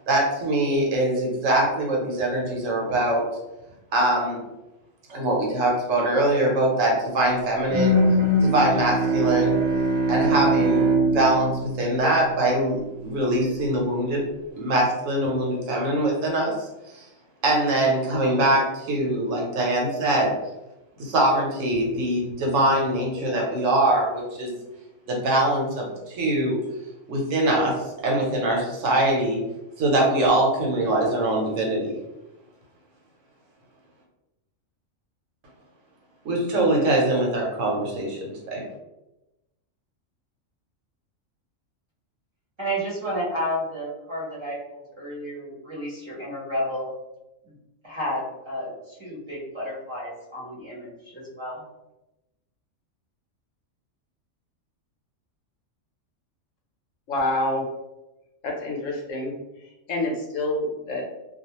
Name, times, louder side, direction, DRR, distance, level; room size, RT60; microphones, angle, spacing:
voice 1, 0.1-3.3 3.9-4.4 5.1-8.0 8.4-9.6 10.1-14.2 14.6-16.5 17.4-20.3 21.0-24.5 25.1-26.6 27.1-27.7 28.0-29.4 29.8-32.0 36.2-38.6, right 1 dB, 80° right, -2 dB, 1.1 m, -23 dB
Bowed string instrument, 7.7-12.8, right 1 dB, 50° right, 0.5 m, -22 dB
voice 2, 42.6-46.9 47.4-47.5 47.8-51.6, equal, 25° right, -7 dB, 0.8 m, -31 dB
voice 3, 57.1-57.6 58.4-59.3 59.9-61.1, left 1 dB, 80° left, 1 dB, 1.0 m, -27 dB
2.4 x 2.3 x 2.8 m, 0.97 s
omnidirectional pair, 1.3 m